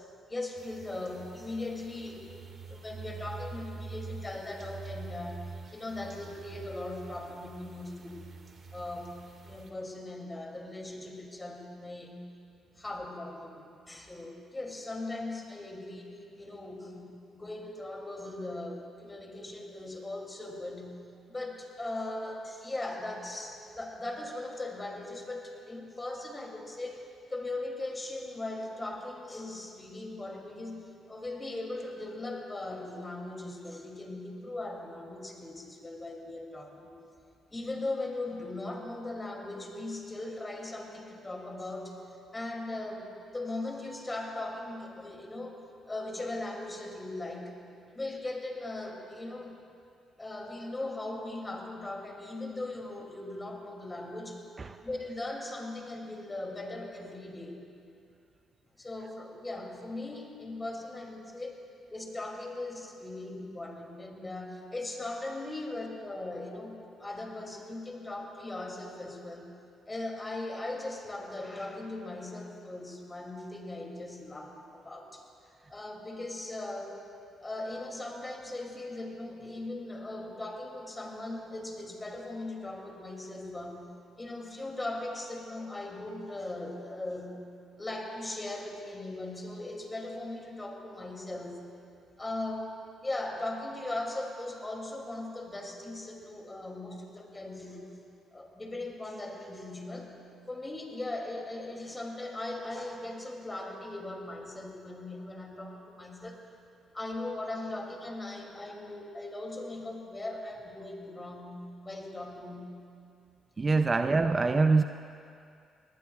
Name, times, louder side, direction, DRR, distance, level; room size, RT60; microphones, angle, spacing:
voice 1, 0.3-2.2 2.7-8.2 8.7-9.2 9.4-12.2 12.8-21.0 21.3-27.0 27.3-36.9 37.5-42.0 42.3-45.6 45.9-47.5 47.9-49.6 50.2-54.4 54.8-57.6 58.8-61.6 61.9-69.6 69.9-75.2 75.7-77.0 77.4-83.9 84.2-87.4 87.8-91.6 92.2-92.8 93.0-97.9 98.3-100.1 100.5-106.4 106.9-112.8 113.7-113.8, left 2 dB, 20° left, 0 dB, 2.6 m, -39 dB
sound 1, 0.6-9.7, right 4 dB, 50° right, 1.9 m, -45 dB
voice 2, 113.6-114.8, right 3 dB, 30° right, 9 dB, 0.4 m, -24 dB
22.0 x 18.5 x 2.4 m, 2.4 s
cardioid pair, 90°, 0 cm